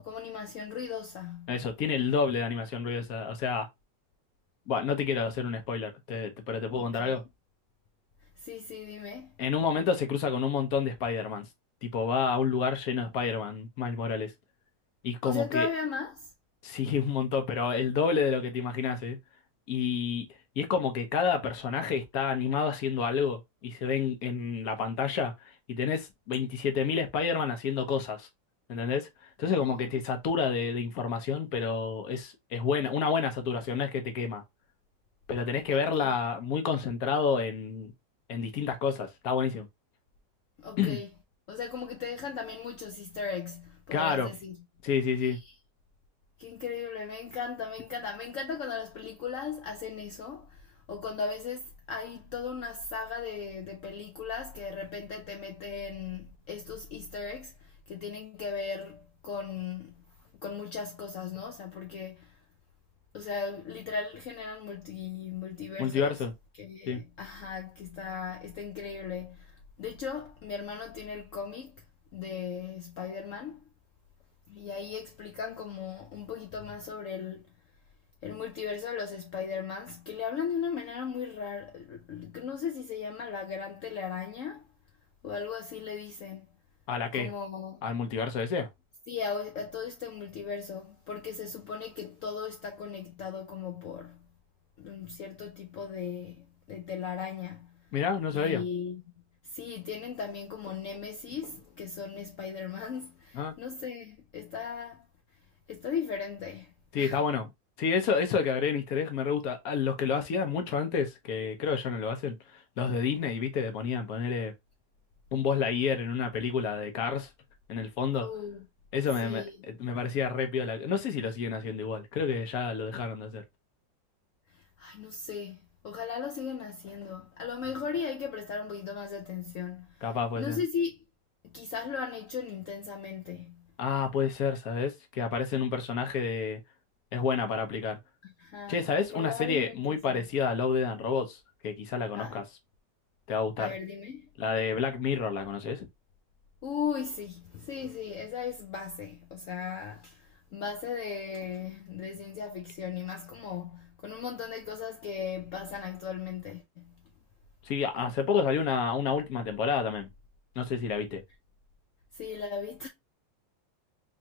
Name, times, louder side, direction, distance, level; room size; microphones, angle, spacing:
voice 1, 0.0-1.6 6.8-7.2 8.4-9.3 15.2-16.3 29.6-29.9 36.0-36.2 40.6-41.1 41.5-44.6 45.2-45.6 46.4-60.0 60.4-62.4 63.1-66.1 66.6-71.8 72.1-73.6 74.5-77.5 78.2-84.7 85.2-86.5 87.1-87.9 89.1-94.3 94.8-97.8 98.3-99.0 99.4-105.1 105.7-107.2 118.2-118.7 119.2-119.6 124.5-131.0 131.4-133.7 138.2-138.8 139.1-140.3 142.1-142.4 143.6-144.3 146.6-156.9 162.1-162.9, left 6 dB, 85° left, 0.6 m, -37 dB
voice 2, 1.5-3.7 4.7-7.2 9.4-11.4 11.8-14.3 15.0-15.7 16.6-19.2 19.7-20.3 20.6-25.3 25.7-28.3 28.7-29.1 29.4-34.4 35.3-37.9 38.3-39.7 40.8-41.0 43.9-44.3 44.8-45.4 65.8-66.3 66.9-67.0 86.9-87.3 87.8-88.7 97.9-98.6 103.3-103.5 106.9-107.5 107.8-112.3 112.8-114.5 115.3-117.3 117.7-118.3 118.9-123.4 130.0-130.6 133.8-136.6 137.1-138.0 138.7-141.4 141.6-142.4 143.3-143.7 144.4-145.9 157.7-160.1 160.6-161.2, left 6 dB, 60° left, 1.2 m, -29 dB
3.6 x 3.2 x 2.7 m
omnidirectional pair, 2.0 m